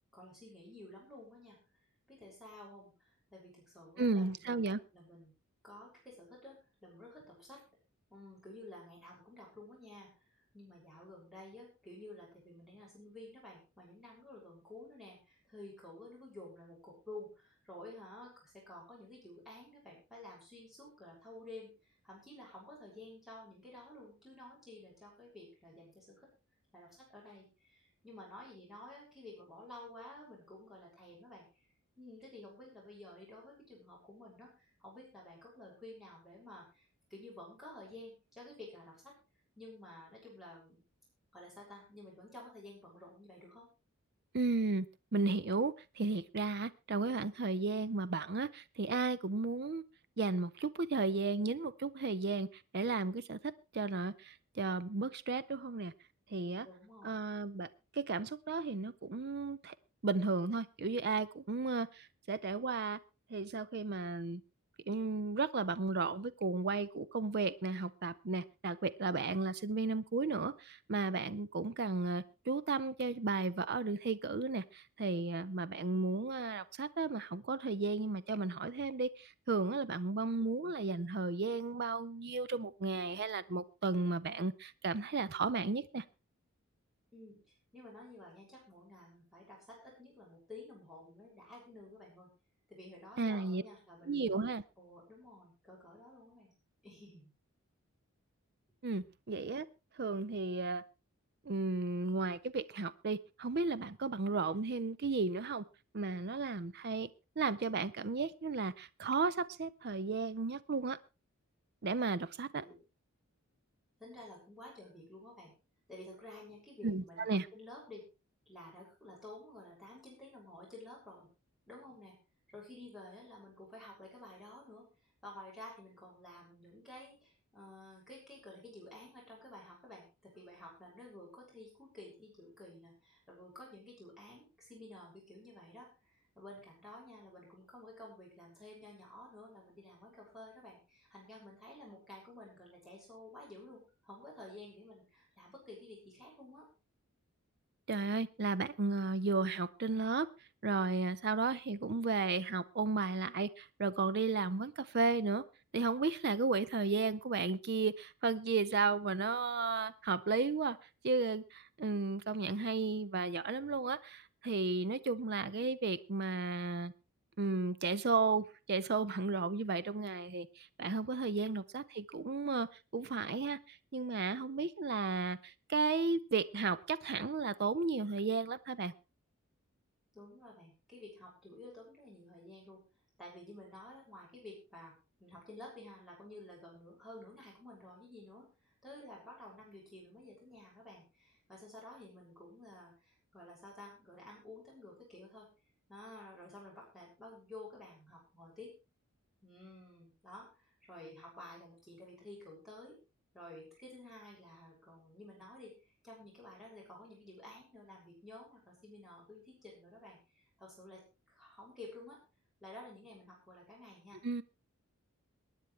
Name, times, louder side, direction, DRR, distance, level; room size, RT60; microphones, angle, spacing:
voice 1, 0.1-1.6 2.1-5.4 5.6-7.6 8.1-10.1 10.5-26.3 26.7-31.5 32.0-36.8 37.1-39.1 39.6-40.8 41.3-43.7 56.6-57.2 87.1-87.4 87.7-92.3 92.7-94.2 94.8-96.5 96.8-97.3 98.9-99.1 112.6-112.8 114.0-115.5 115.9-118.0 118.5-121.3 121.7-122.2 122.5-124.9 125.2-146.7 180.1-182.8 183.2-184.9 185.2-195.5 195.9-198.7 199.4-202.9 203.3-211.0 211.3-212.2 212.6-214.2, left 1 dB, ahead, -4 dB, 6.5 m, -52 dB
voice 2, 4.0-4.8 44.3-44.9 45.1-49.8 50.2-55.9 56.3-56.7 57.0-57.7 57.9-59.7 60.0-63.0 63.3-64.4 64.9-86.0 93.2-93.6 94.1-94.6 98.8-99.7 100.0-100.8 101.5-105.6 105.9-107.1 107.4-111.0 111.8-112.6 116.8-117.5 147.9-150.3 150.6-155.4 155.7-160.8 161.0-166.9 167.4-172.7 172.9-178.9 214.2-214.4, right 4 dB, 50° right, 16 dB, 0.6 m, -34 dB
22.5 x 9.9 x 3.3 m, 0.30 s
head